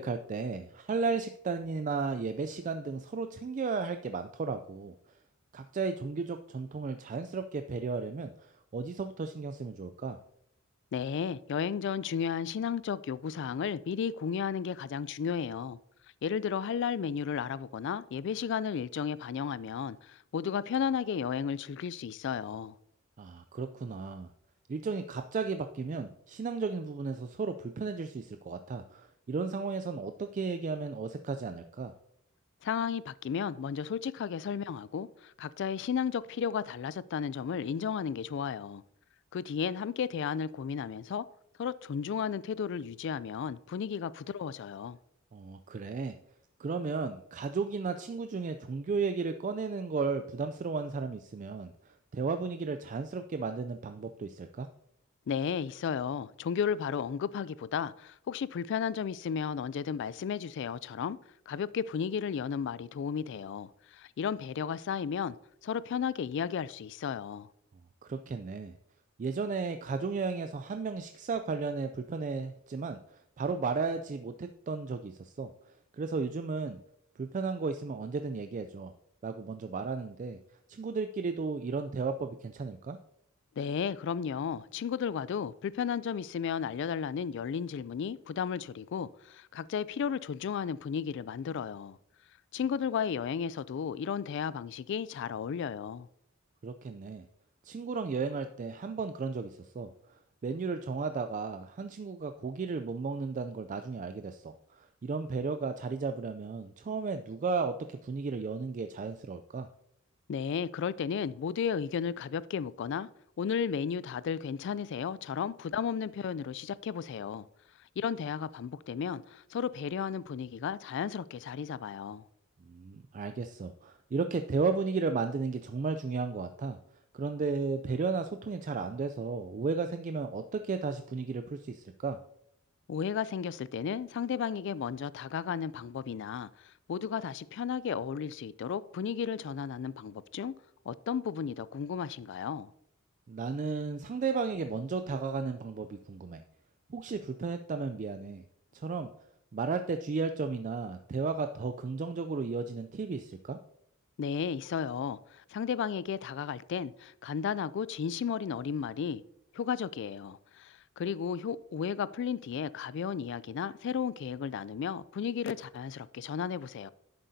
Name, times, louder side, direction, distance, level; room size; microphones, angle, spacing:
voice 1, 0.0-5.0 5.5-10.2 23.2-24.3 24.7-31.9 45.3-46.2 46.6-54.7 68.0-68.7 69.2-75.5 75.9-76.8 77.2-78.9 79.2-80.4 80.7-83.0 96.6-97.3 97.6-99.9 100.4-109.7 122.7-126.8 127.1-132.2 143.3-146.4 146.9-148.4 148.7-149.1 149.5-153.6, right 4 dB, 35° right, 0.3 m, -34 dB
voice 2, 10.9-15.8 16.2-22.7 32.6-38.8 39.3-41.3 41.6-45.0 55.3-61.2 61.5-65.3 65.6-67.5 83.6-92.0 92.5-96.1 110.3-113.1 113.4-117.5 118.0-122.3 132.9-140.5 140.9-142.7 154.2-159.2 159.5-166.9, left 7 dB, 55° left, 0.3 m, -34 dB
10.5 x 7.6 x 2.7 m
head